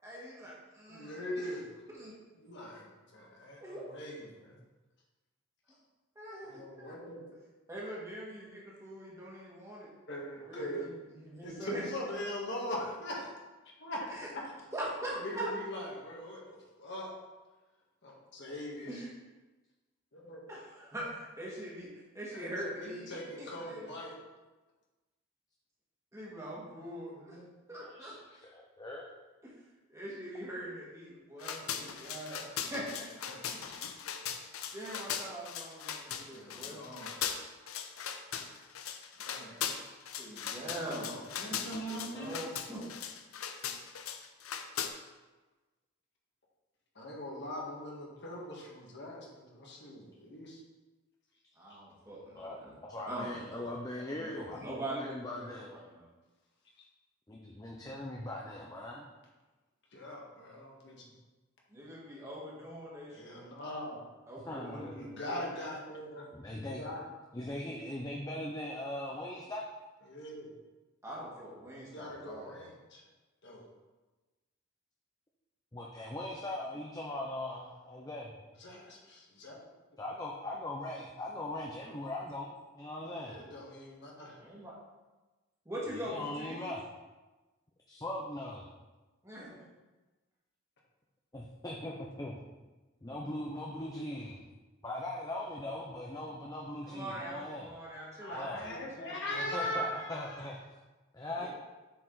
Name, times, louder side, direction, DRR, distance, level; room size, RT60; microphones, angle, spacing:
voice 1, 0.0-1.5 1.9-2.1 3.6-3.8 6.2-6.9 7.7-9.9 10.4-11.8 14.1-14.3 14.7-15.5 18.9-19.1 20.5-21.9 22.1-23.9 26.1-27.4 27.7-28.1 29.4-29.5 29.9-32.4 32.7-33.1 34.7-36.9 40.2-41.1 41.9-42.9 51.6-52.7 53.1-53.7 54.1-56.1 61.7-63.4 64.3-65.4 71.0-72.5 84.4-84.7 85.7-86.7 89.2-89.5 96.9-99.7 101.4-101.5, right 1 dB, 15° right, -6 dB, 1.7 m, -43 dB
voice 2, 0.9-1.6 2.3-4.6 6.4-7.3 10.1-10.8 11.4-13.3 13.8-14.1 14.5-14.6 15.2-17.1 18.0-19.0 20.1-20.5 22.3-24.1 27.2-27.5 32.6-32.7 33.2-33.8 36.3-37.1 39.2-39.8 40.6-42.4 47.0-50.6 59.9-61.0 63.1-64.0 64.6-66.3 66.6-67.0 70.1-70.5 71.8-73.0 73.4-73.6 78.6-79.6 83.1-84.4 98.2-100.4, left 1 dB, 55° left, -3 dB, 1.6 m, -41 dB
voice 3, 27.8-29.1 52.3-52.6 52.8-55.7 57.3-59.1 64.5-64.9 66.3-66.9 67.3-69.6 75.7-78.4 80.0-82.5 82.7-83.4 85.9-86.8 87.9-88.7 91.3-92.4 93.0-94.4 94.8-97.7 98.3-98.7 99.3-100.6 101.1-101.5, left 1 dB, 15° left, -2 dB, 0.6 m, -40 dB
sound 1, 31.4-44.9, left 8 dB, 90° left, 0.6 m, -39 dB
7.5 x 4.9 x 3.9 m, 1.2 s
head